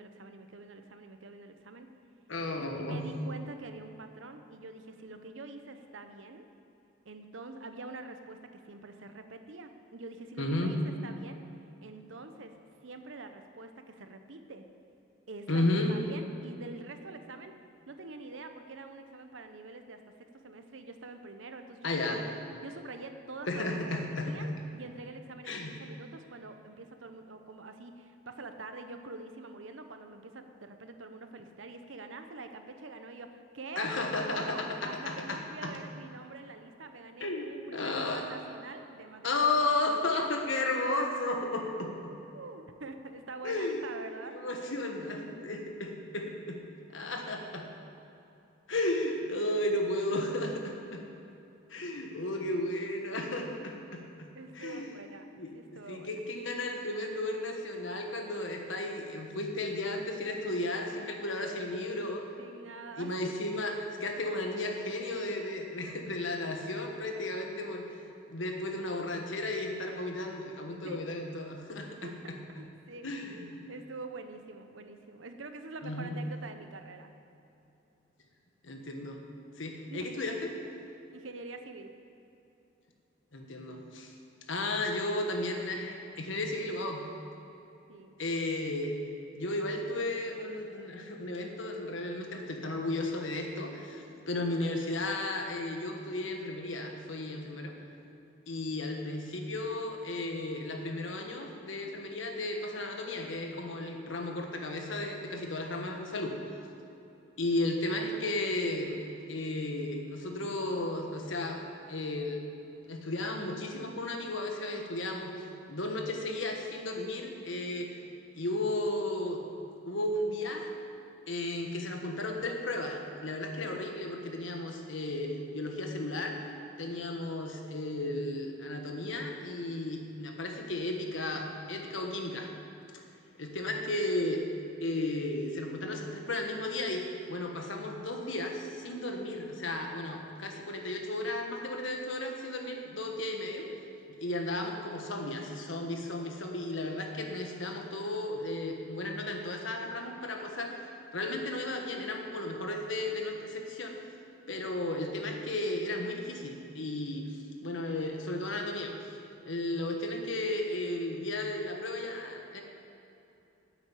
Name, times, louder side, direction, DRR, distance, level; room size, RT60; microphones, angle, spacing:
voice 1, 0.0-1.9 2.6-6.4 7.0-11.4 11.8-12.5 12.8-14.6 15.3-15.6 15.9-17.5 17.9-20.0 20.4-22.2 22.6-33.9 34.3-39.7 42.3-44.3 54.4-56.2 62.4-63.1 70.8-71.0 72.0-77.1 79.9-80.3 81.1-81.9 87.9-88.2, right 3 dB, 80° right, 7 dB, 0.9 m, -45 dB
voice 2, 2.3-3.1 10.4-10.8 15.5-15.9 21.8-22.2 23.5-24.6 25.4-25.7 33.8-35.8 37.2-37.5 37.7-38.3 39.2-42.1 43.4-43.8 44.3-46.6 46.9-47.7 48.7-51.0 51.7-54.3 54.5-54.9 55.4-62.2 63.0-68.0 68.3-72.4 73.0-73.7 75.8-76.1 78.6-79.2 79.6-80.6 83.3-84.1 84.5-87.0 88.2-89.0 89.3-97.7 98.5-106.7 107.4-109.0 109.3-111.6 111.9-115.3 115.6-117.9 118.3-119.4 119.8-120.7 121.3-126.4 126.8-132.5 133.4-134.4 134.8-137.0 137.3-143.7 144.2-150.9 151.1-154.0 154.5-158.9 159.4-162.6, left 2 dB, 80° left, 3 dB, 1.5 m, -34 dB
10.0 x 8.0 x 8.5 m, 2.8 s
head